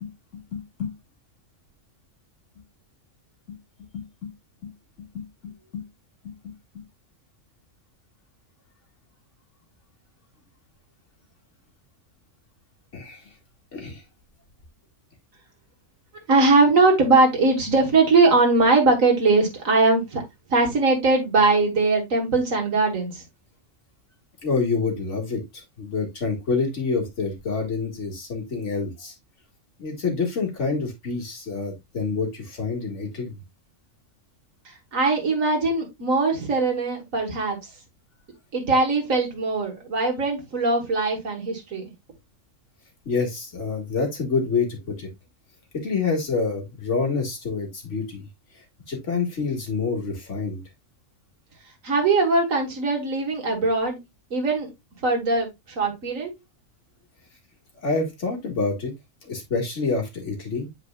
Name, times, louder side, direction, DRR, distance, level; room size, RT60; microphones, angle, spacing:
voice 1, 0.0-0.9 3.5-3.6 3.9-4.3 4.6-4.7 5.1-5.8 6.2-6.5 12.9-13.3 13.7-14.0 24.4-29.1 29.8-33.4 43.1-45.1 45.8-48.3 48.5-50.6 57.8-58.9 59.2-60.7, left 4 dB, 60° left, 1 dB, 2.2 m, -27 dB
voice 2, 16.3-20.2 20.5-23.2 34.7-37.6 38.5-41.9 51.8-54.0 54.3-54.7 55.0-56.3, right 3 dB, 75° right, 1 dB, 2.0 m, -21 dB
8.5 x 4.8 x 2.3 m, 0.20 s
omnidirectional pair, 1.4 m